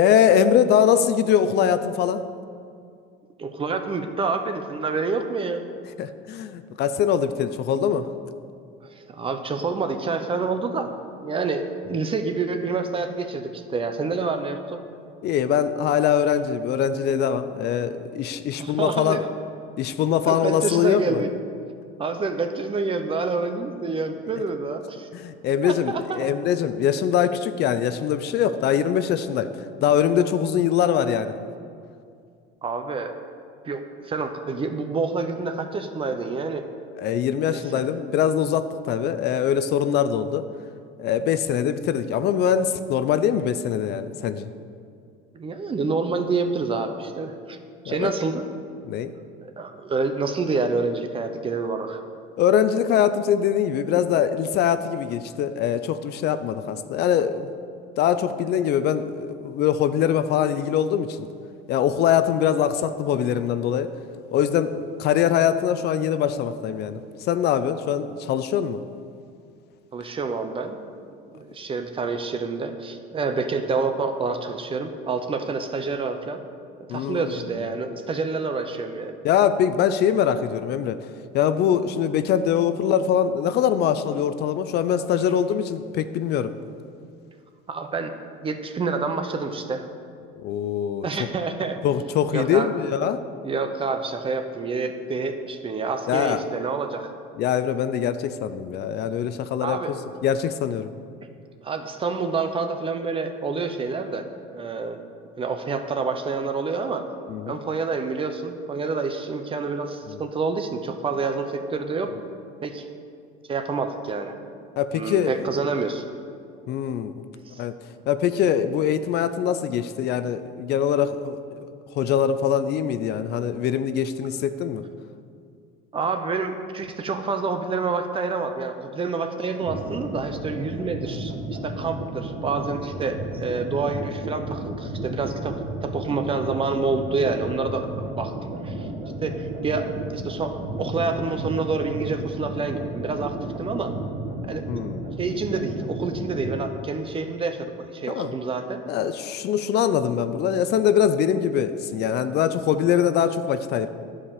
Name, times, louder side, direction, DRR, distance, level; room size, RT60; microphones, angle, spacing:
voice 1, 0.0-2.2 6.0-8.1 15.2-19.2 19.8-21.2 25.1-29.5 29.8-31.4 37.0-40.5 41.0-44.5 47.9-48.1 48.9-49.1 52.4-57.5 58.0-61.3 61.7-63.9 64.3-68.8 76.9-77.3 79.2-81.0 81.3-86.5 90.4-91.1 91.8-93.2 96.1-96.4 97.4-99.8 100.2-100.9 107.3-107.6 110.1-110.2 114.8-115.5 116.7-117.1 117.6-117.7 118.1-121.7 122.0-124.8 144.7-145.0 148.1-148.3 148.9-153.9, left 9 dB, 55° left, 11 dB, 0.5 m, -23 dB
voice 2, 3.4-5.7 8.8-10.9 11.2-14.8 18.6-19.3 20.2-21.3 22.0-25.1 25.6-26.3 32.6-33.2 33.6-36.6 37.4-37.8 45.3-47.6 47.8-48.4 49.2-52.0 69.9-70.8 71.3-76.4 76.9-79.2 87.7-88.1 88.4-89.9 91.0-91.8 92.3-92.7 93.4-97.1 99.6-100.0 101.6-104.2 104.5-105.0 105.4-107.0 107.5-112.1 112.6-112.8 113.5-114.3 114.9-116.0 117.5-117.6 125.9-131.4 131.6-135.6 135.8-138.9 139.2-143.9 144.4-144.7 145.2-148.8, right 4 dB, 25° right, 7 dB, 0.8 m, -28 dB
sound 1, 129.6-146.6, right 2 dB, 60° right, 2.1 m, -33 dB
11.0 x 4.9 x 7.3 m, 2.3 s
cardioid pair, 115°, 21 cm